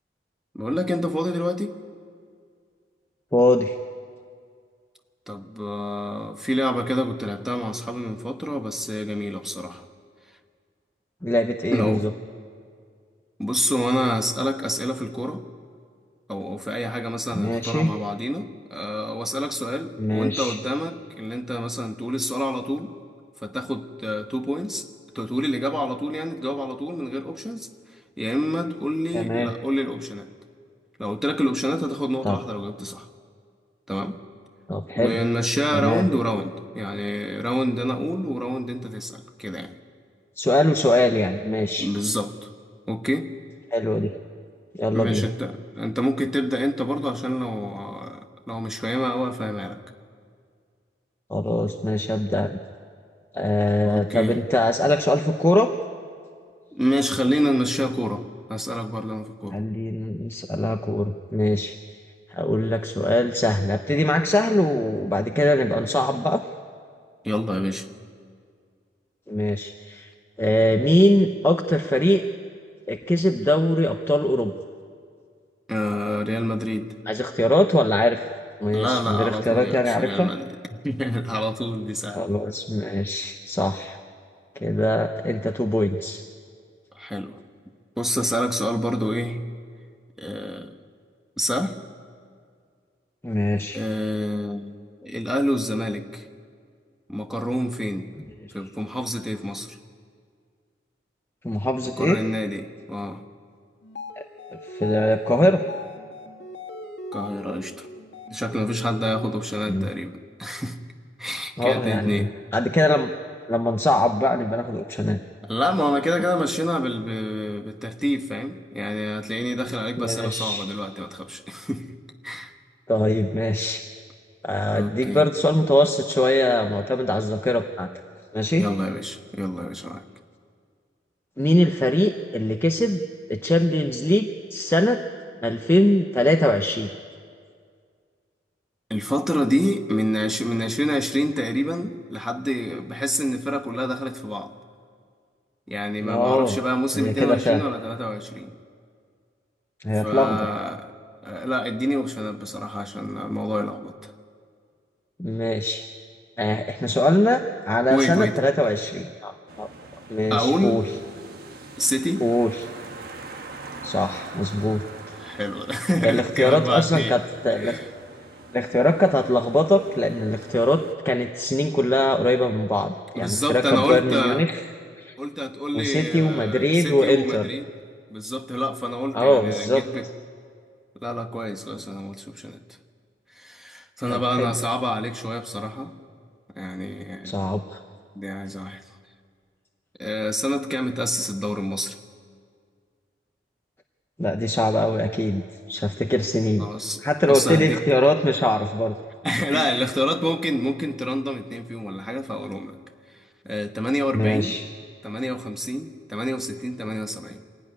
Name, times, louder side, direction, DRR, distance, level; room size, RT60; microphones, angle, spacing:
voice 1, 0.5-1.7 5.3-9.8 11.7-12.1 13.4-15.4 16.3-22.9 23.4-24.8 25.1-27.7 28.2-30.3 31.0-33.1 33.9-34.2 34.9-39.7 41.8-42.3 42.9-43.3 44.9-49.8 53.8-54.4 56.7-58.2 58.5-59.6 67.2-67.8 75.7-76.9 78.7-80.4 80.8-82.2 87.0-87.4 88.0-89.4 90.2-90.8 91.4-91.8 93.7-94.8 95.0-96.2 97.1-98.1 98.5-99.7 102.0-103.2 107.1-107.9 108.3-110.8 111.2-112.3 115.4-121.9 122.2-122.5 124.7-125.2 128.6-130.0 138.9-144.5 145.7-148.5 150.0-150.9 151.2-153.9 157.9-158.3 160.3-160.8 161.8-162.2 165.2-167.1 167.6-167.8 173.2-174.4 175.2-177.6 178.1-180.1 181.0-182.6 183.4-185.9 186.5-187.4 188.1-188.8 190.0-191.9 196.6-197.0 197.3-197.8 199.2-202.8 203.4-204.5 205.0-207.4, equal, ahead, 5 dB, 1.1 m, -27 dB
voice 2, 3.3-3.8 11.2-12.1 17.3-17.9 20.0-20.6 29.1-29.5 32.2-32.4 34.7-35.2 35.7-36.0 40.4-41.9 43.7-44.1 44.8-45.2 51.3-52.6 53.3-55.7 59.5-61.7 62.3-66.4 69.3-70.1 70.4-72.2 72.9-74.5 77.1-78.2 78.6-80.3 82.1-84.0 84.6-86.2 93.2-93.8 101.4-102.2 104.2-104.3 104.6-105.6 109.7-109.9 111.6-112.3 112.5-113.1 113.5-115.2 120.0-120.7 122.9-123.8 124.4-127.9 128.3-128.7 131.4-133.0 133.3-135.0 135.4-136.9 146.0-146.6 146.9-147.6 149.8-150.4 155.2-155.9 156.4-159.7 160.1-160.8 162.2-162.5 163.8-164.8 166.0-167.8 168.5-174.6 175.0-175.1 175.7-177.5 179.1-179.8 184.1-184.5 187.2-187.8 194.2-196.7 197.0-198.9 199.5-199.8 204.1-204.6, left 1 dB, 15° left, 5 dB, 0.7 m, -22 dB
sound 1, 103.8-109.6, left 3 dB, 70° left, 1.7 m, -39 dB
sound 2, 159.5-171.0, right 3 dB, 55° right, 1.4 m, -42 dB
25.0 x 16.0 x 9.8 m, 2.1 s
head